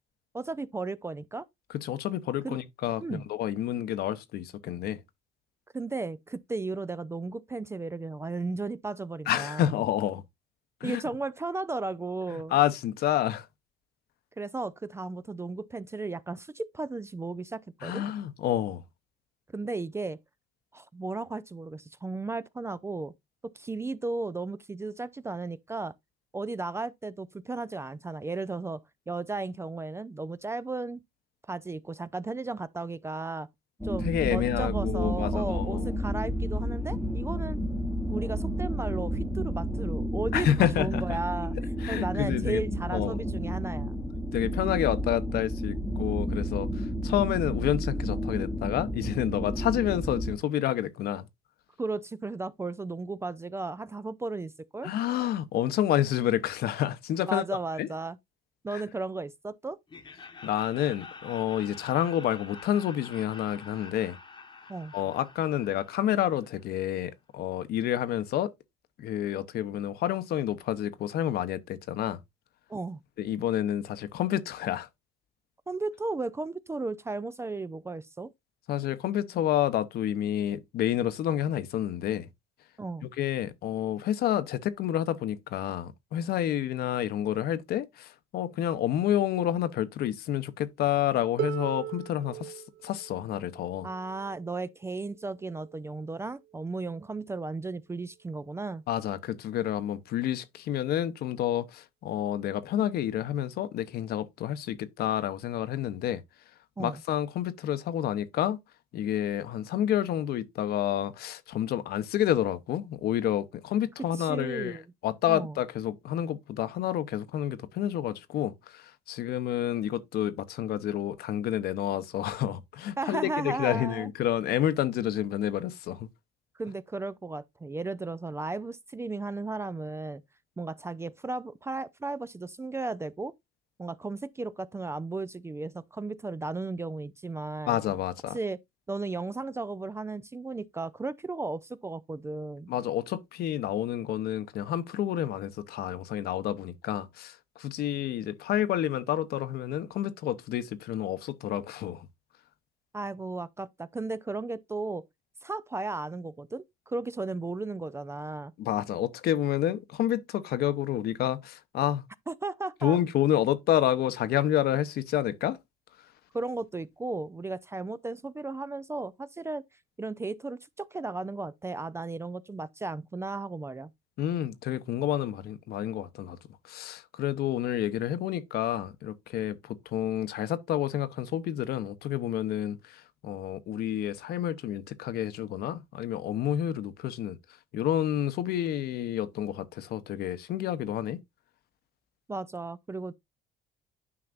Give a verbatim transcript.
어차피 버릴 거니까. 그치, 어차피 버릴 근, 거니까 그냥 음. 너가 입는 게 나을 수도 있었겠네. 근데 그때 이후로 내가 농구 팬츠의 매력에 완전히 빠져버린 거야. 어. 이게 정말 편하더라고. 아, 진짜? 그래서 그 다음부터 농구 팬츠를 약간 수집하듯이 모으기 시작했거든. 어. 근데 이게 뭐라고 할지 모르겠어. 정말 편하고 또 길이도 너무 길지도 짧지도 않으니까 어디 나갈 때도 불편하지가 않잖아. 예를 들어서 여자인 경우에는 너무 짧은 바지 입고 잠깐 편의점 갔다 오기가 좀 되게 멋쩍어서 애매하고, 맞아. 어, 옷을 어. 갈아입기도 하는데 이거는 우리가 속된 말로 휘뚜루 마뚜루 어디든 다 좋은 거야. 그래서 나는 그치, 되게, 제일 잘한 어. 소비 중에 하나야. 되게 편하게 왔다 갔다 할 수 있고, 그래서 처음에는 우연치 않게 접하게 됐다가, 이제는 너가 찾으면서 지금 소비를 하게 됐구나. 그렇지. 그래서 나 벌써 농구 바지가 한 다섯 벌은 있을걸? 엄청 많이 수집을 했구나. 진짜 편할 맞아, 것 같네. 맞아. 너는 그런 거 있어 또? 나는, 어, 이제 잘한 거 말고 못한 소비 중에 하나긴 한데, 어. 어, 아까는 내가 카메라로 되게, 어, 일을 하면서, 그, 어떻게 보면 활용성이 높아지고 사용을 많이 했다 했잖아. 어. 근데 이번에는 사실 컴퓨터야. 컴퓨터? 왜 컴퓨터를 잘못 살 일이 뭐가 있어? 사실 컴퓨터와 나도 이미 메인으로 쓰던 게 하나 있었는데, 어. 이게 어 회사 재택근무를 하다 보니까 회사 일이나 이런 거를 할 때 어 그냥 업무용으로 하나 별도로 있으면 좋겠다라고 해서 컴퓨터를 하나 샀, 샀어, 하나를 더. 아, 너의 개인적인 어떤 용도랑 업무용 컴퓨터를 완전히 분리시킨 거구나. 맞아, 그 두 개를 한번 분리시키면은 좀 더 어 내가 편하게 일을 하면서 내 개인 작업도 할 수 있겠다라고 생각을 했는데, 어. 막상 컴퓨터를 사고 나니까 이게 한 삼 개월 정도 있다가 점점 안 쓰게 되더라고. 오히려 그 컴퓨터 하나를 그치. 왔다 어. 갔다 계속 하는 것보다 하나로 계속 하는 게 더 편해져가지고 지금은 이것도 마찬가지로 당근에 내놓아서 팔리기를 기다리는 그런 애물단지로 지금 변해버렸어. 근데 그럴 것 같아. 예를 들어서 라이브 스트리밍 하는 사람은 뭔가 자기의 프라, 프라, 프라이버시도 숨겨야 되고 뭔가 검색 기록 같은 걸 안 보여주기 위해서 컴퓨터를 나누는 경우는 있지만 맞아, 맞아. 사실 너는 영상 작업을 하는 친구니까 그럴 필요가 없을 것 같거든. 맞아. 어차피 나오는 거는 그냥 한 프로그램 안에서 다 영상이 나오다 보니까 굳이 이제 파일 관리만 따로따로 하면은 컴퓨터가 두 대 있을 필요는 없었더라고. 아이고, 아깝다. 근데 그런 게 또 사봐야 아는 거거든? 그러기 전엔 모르는 거잖아. 맞아. 어떻게 보면은 컴퓨터 가격으로 우리가 아, 좋은 교훈을 얻었다라고 자기 합리화를 할 수 있지 않을까? 그런 것도 있고, 우리가 잘못된 소비를 하면서 사실은 이런 데이터를 축적해 나가는 것 같아. 아, 난 이런 거 좀 맞지 않구나 하고 말이야. 음, 되게 공감하는 말인, 말인 것 같다, 나도. 그래도 오늘 얘기를 해보니까 이렇게 보통 잘 샀다고 생각한 소비들은 어떻게 보면은 어, 우리의 삶을 좀 윤택하게 해주거나 아니면 업무 효율을 높여주는 이런 소비였던 것 같아서 되게 신기하기도 하네. 맞아. 그리고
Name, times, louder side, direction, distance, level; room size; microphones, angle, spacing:
voice 1, 0.3-1.4 2.4-2.6 3.0-3.2 5.7-9.7 10.8-12.6 14.4-18.0 19.5-20.2 20.7-23.1 23.4-26.0 26.3-31.0 31.5-33.5 33.8-37.6 38.1-44.0 51.8-54.9 57.3-58.2 58.6-59.8 64.7-64.9 72.7-73.0 75.7-78.3 82.8-83.1 93.8-98.8 106.8-107.0 114.1-114.8 115.3-115.6 123.0-124.1 126.6-130.2 130.6-133.3 133.8-137.8 138.3-138.6 138.9-142.7 152.9-155.0 155.4-158.5 162.3-163.0 166.3-169.6 170.0-173.9 192.3-193.1, right 3 dB, 15° right, 0.4 m, -35 dB
voice 2, 1.7-5.0 9.3-10.2 10.8-11.0 12.5-13.5 17.8-18.8 34.0-36.0 40.3-41.2 41.8-42.6 42.9-43.2 44.3-51.3 54.8-57.4 57.8-57.9 58.7-58.8 60.4-64.2 64.9-68.5 69.0-72.2 73.2-74.9 78.7-82.3 83.0-93.9 98.9-106.2 106.8-108.6 108.9-114.8 115.0-126.1 137.7-138.4 142.7-152.1 158.6-162.0 162.8-165.6 174.2-176.4 176.7-187.4 187.7-191.2, left 11 dB, 70° left, 0.8 m, -29 dB
sound 1, 33.8-50.3, equal, ahead, 1.0 m, -31 dB
Laughter, 59.9-66.8, left 4 dB, 25° left, 1.0 m, -48 dB
Harp, 91.4-97.2 98.2-98.3, right 13 dB, 75° right, 0.6 m, -40 dB
9.6 x 5.7 x 2.4 m
cardioid pair, 110°, 17 cm